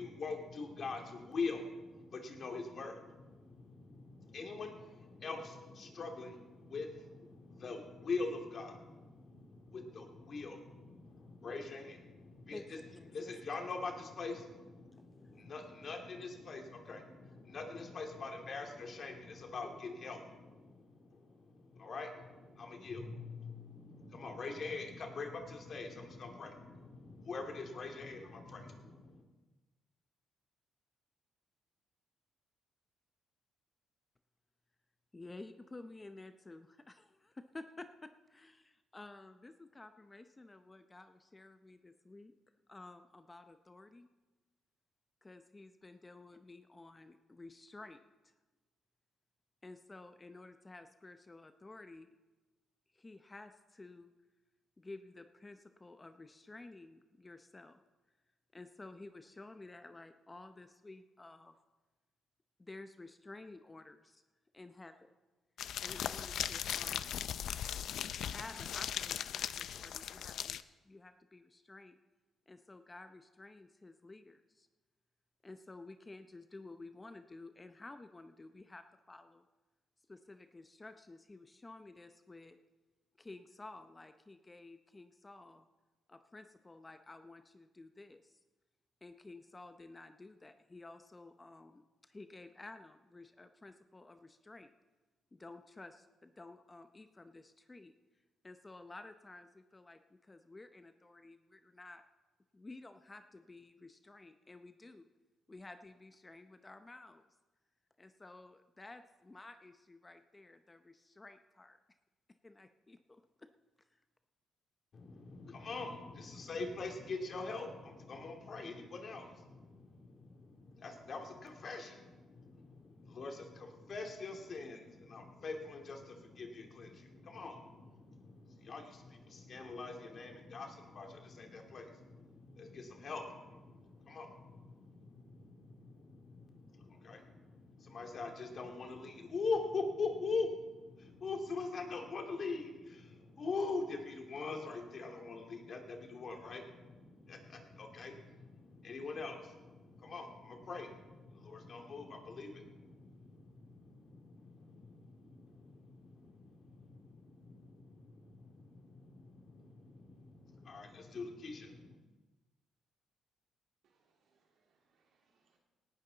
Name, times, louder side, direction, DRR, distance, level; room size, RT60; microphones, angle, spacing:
voice 1, 0.0-12.8 13.1-29.2 114.9-162.0, left 4 dB, 50° left, 3 dB, 2.3 m, -43 dB
voice 2, 12.5-13.3 35.1-42.3 42.7-44.1 45.2-48.3 49.6-52.1 52.9-54.1 54.8-57.8 58.5-61.6 62.6-64.2 64.5-65.1 65.8-67.2 68.0-72.0 72.5-74.7 75.4-79.4 80.1-82.6 83.2-85.7 86.1-88.4 89.0-94.7 95.3-97.9 98.4-102.0 102.5-105.1 105.5-107.2 108.0-111.8 112.4-113.5 113.8-114.0, left 2 dB, 20° left, 9 dB, 0.7 m, -53 dB
sound 1, 65.6-70.6, left 9 dB, 70° left, 0.5 m, -38 dB
voice 3, 163.8-165.6, right 4 dB, 75° right, 0 dB, 3.0 m, -78 dB
18.0 x 12.5 x 4.0 m, 1.2 s
cardioid pair, 90°, 0 cm